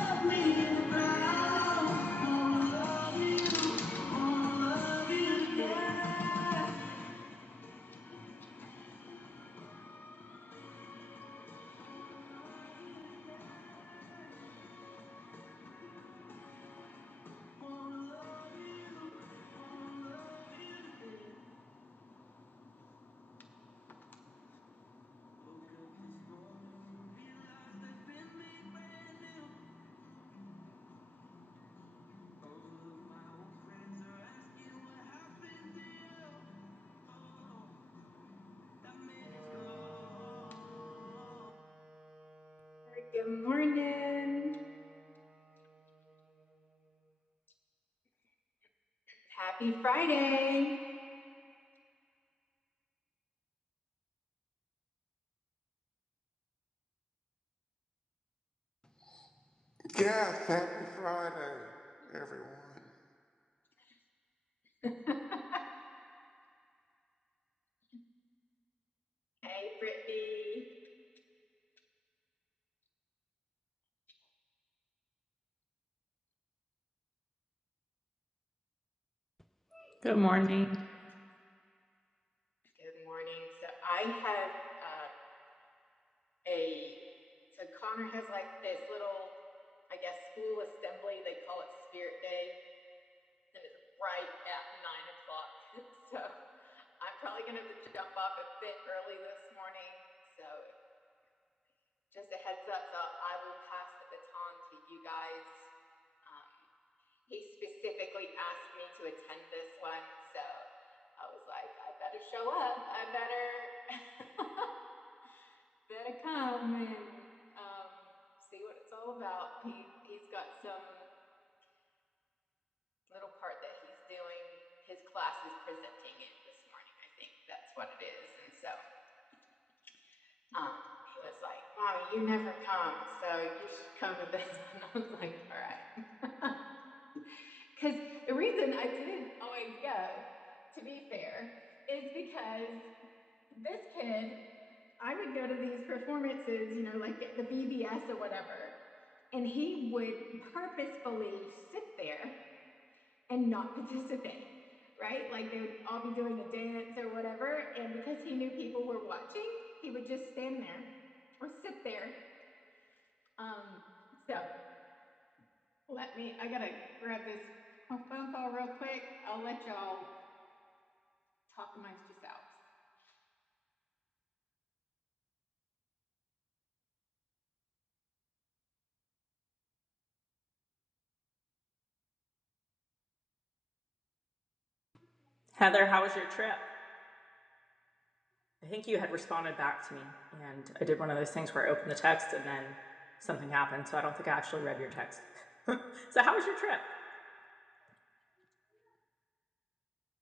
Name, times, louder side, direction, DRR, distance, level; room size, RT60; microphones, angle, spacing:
voice 1, 0.0-41.5 42.9-44.6 49.1-50.8 64.8-65.6 69.4-70.6 82.8-84.5 84.8-85.1 86.4-86.9 87.5-89.3 89.9-91.7 91.9-92.5 93.5-93.7 94.0-95.5 95.7-95.8 96.1-96.4 96.7-100.0 100.4-100.7 102.1-103.9 104.3-104.6 104.9-105.4 106.3-106.4 107.3-110.7 111.2-114.7 115.2-115.5 115.9-117.2 117.5-118.0 118.5-121.0 123.1-123.8 124.1-124.6 124.9-125.3 125.7-126.3 126.7-128.8 130.5-130.8 131.1-135.8 136.2-136.5 137.3-140.2 140.7-141.5 141.9-142.8 143.6-144.3 145.0-148.7 149.3-152.3 153.3-154.4 155.0-160.9 161.4-162.1 163.4-163.8 164.3-164.5 165.9-167.4 167.9-170.0 171.5-172.0 172.2-172.4, left 3 dB, 85° left, 5 dB, 0.7 m, -40 dB
Wind instrument woodwind instrument, 39.2-47.2, right 1 dB, 80° right, 2.6 m, -55 dB
voice 2, 59.8-61.7 62.0-62.8, left 1 dB, 25° left, 4 dB, 1.0 m, -36 dB
voice 3, 79.7-80.7 185.5-186.6 188.6-192.7 193.2-195.1 195.4-196.8, left 1 dB, 10° left, 7 dB, 0.4 m, -32 dB
21.5 x 8.5 x 3.2 m, 2.3 s
wide cardioid pair, 55°, 3 cm